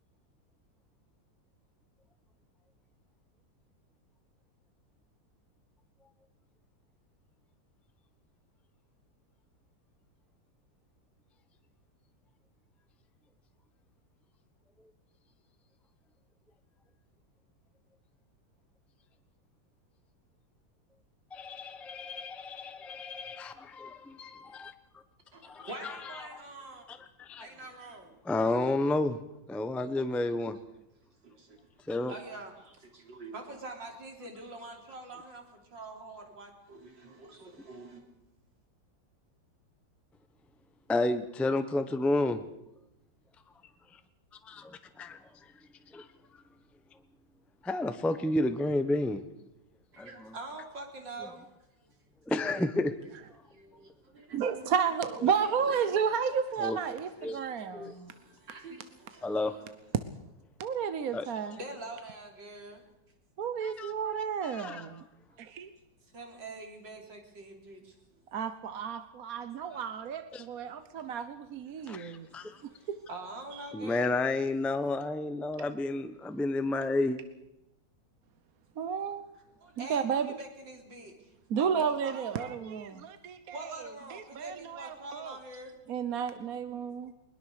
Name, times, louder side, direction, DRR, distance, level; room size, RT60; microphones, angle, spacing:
voice 1, 21.3-24.7 25.4-26.4 26.9-27.5 28.2-29.2 29.5-30.6 31.9-32.1 40.9-42.4 44.4-45.2 45.9-46.1 47.6-49.2 50.0-50.3 52.3-52.9 56.6-56.8 57.2-57.4 57.7-57.9 59.2-59.5 61.1-61.3 63.6-63.9 64.4-64.8 70.3-70.4 71.9-72.6 73.7-77.2, left 2 dB, ahead, 10 dB, 0.7 m, -31 dB
voice 2, 25.3-26.8 27.4-28.1 31.2-31.6 32.1-38.1 49.9-51.5 53.5-54.8 55.1-56.2 56.6-56.7 57.8-59.6 61.5-62.9 65.3-65.4 66.1-67.9 69.3-69.5 71.7-74.1 79.6-81.1 81.6-82.5 83.5-85.7, right 2 dB, 70° right, 3 dB, 4.1 m, -45 dB
voice 3, 54.3-58.1 60.6-61.6 63.4-65.0 65.4-65.7 68.3-72.3 72.9-73.0 78.8-79.2 79.8-80.4 81.5-83.7 84.1-85.4 85.9-87.1, right 7 dB, 55° right, 10 dB, 1.3 m, -32 dB
21.5 x 21.0 x 6.6 m, 0.89 s
omnidirectional pair, 2.1 m